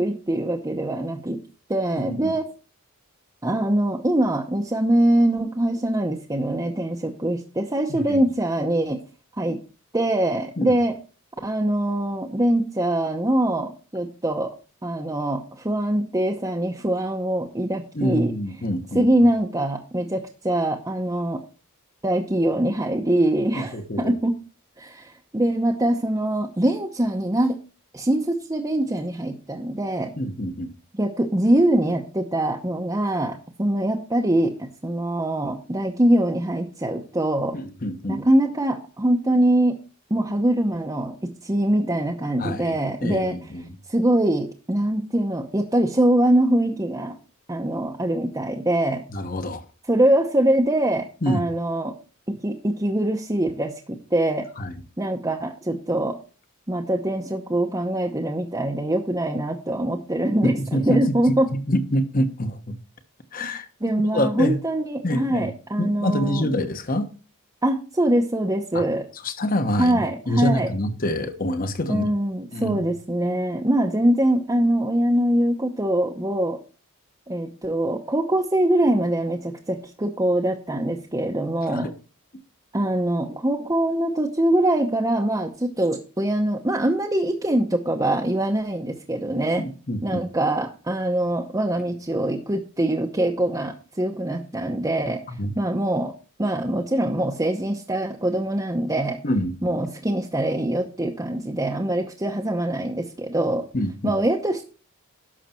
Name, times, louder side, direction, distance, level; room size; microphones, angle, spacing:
voice 1, 0.0-1.4 1.7-2.5 3.4-9.0 9.4-9.6 9.9-11.0 11.4-14.5 14.8-18.3 18.9-21.5 22.0-24.3 24.8-27.6 27.9-30.1 30.9-37.6 38.1-39.8 40.1-43.4 43.9-47.2 47.5-49.0 49.9-52.0 52.3-54.5 55.0-56.2 56.7-61.5 63.8-66.5 67.6-69.0 69.8-70.7 71.9-76.6 77.3-81.9 82.7-89.7 90.0-95.2 95.5-96.1 96.4-99.2 99.6-103.7 104.0-104.7, right 1 dB, 15° right, 0.8 m, -23 dB
voice 2, 7.9-8.2 10.6-10.8 18.0-19.0 23.7-24.1 30.2-30.7 37.5-38.2 42.4-43.2 43.5-43.6 49.1-49.6 51.2-51.5 54.6-54.7 60.4-61.0 61.3-61.4 61.7-62.8 63.3-63.7 64.1-64.6 65.0-65.5 65.8-67.1 68.7-68.8 69.2-72.1 72.5-72.8 81.7-81.9 89.6-90.2 95.4-95.5 99.2-99.5 103.7-104.1, equal, 40° left, 1.2 m, -26 dB
11.5 x 6.6 x 4.3 m
head